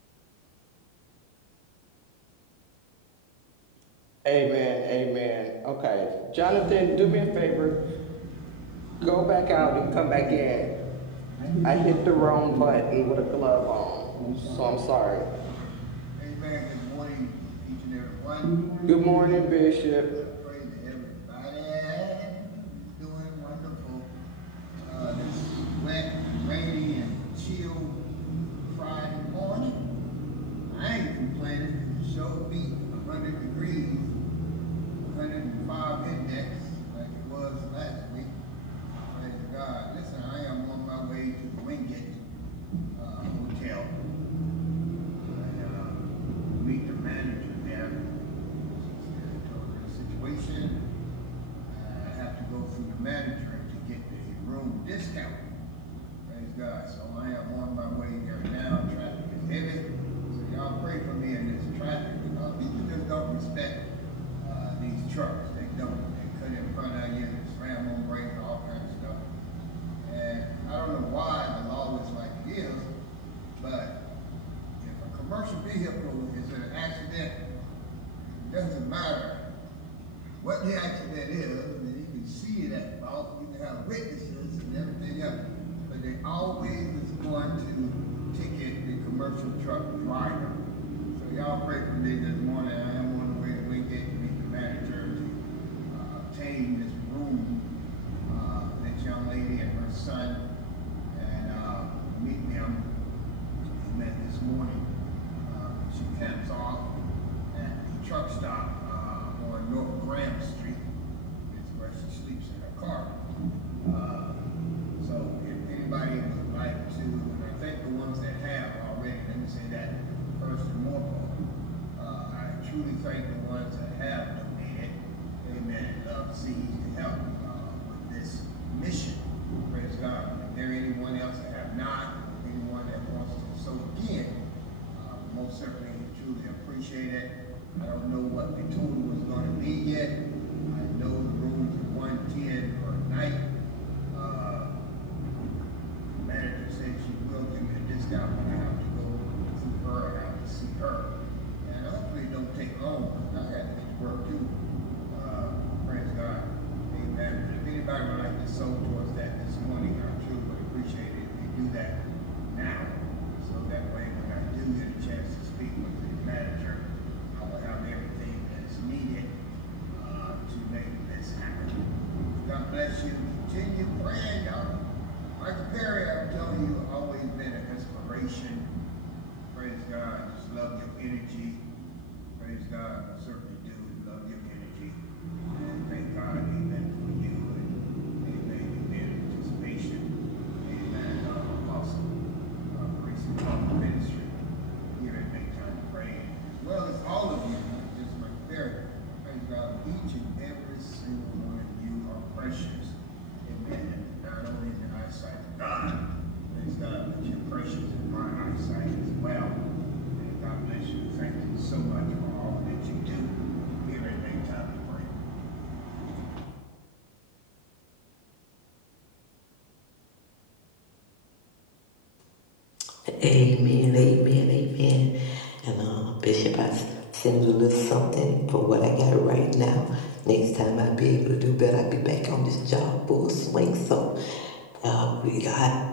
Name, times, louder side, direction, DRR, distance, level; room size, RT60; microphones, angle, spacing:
voice 1, 4.3-7.7 9.0-10.7 11.6-14.1 14.6-15.2 18.9-20.1, right 7 dB, 85° right, 3 dB, 3.0 m, -24 dB
voice 2, 6.3-216.5, right 2 dB, 70° right, -3 dB, 2.7 m, -32 dB
sound 1, 96.9-112.5, left 2 dB, 50° left, 2.2 m, -40 dB
voice 3, 223.0-235.7, left 3 dB, 70° left, 3 dB, 2.8 m, -23 dB
18.5 x 8.9 x 2.2 m, 1.3 s
omnidirectional pair, 5.0 m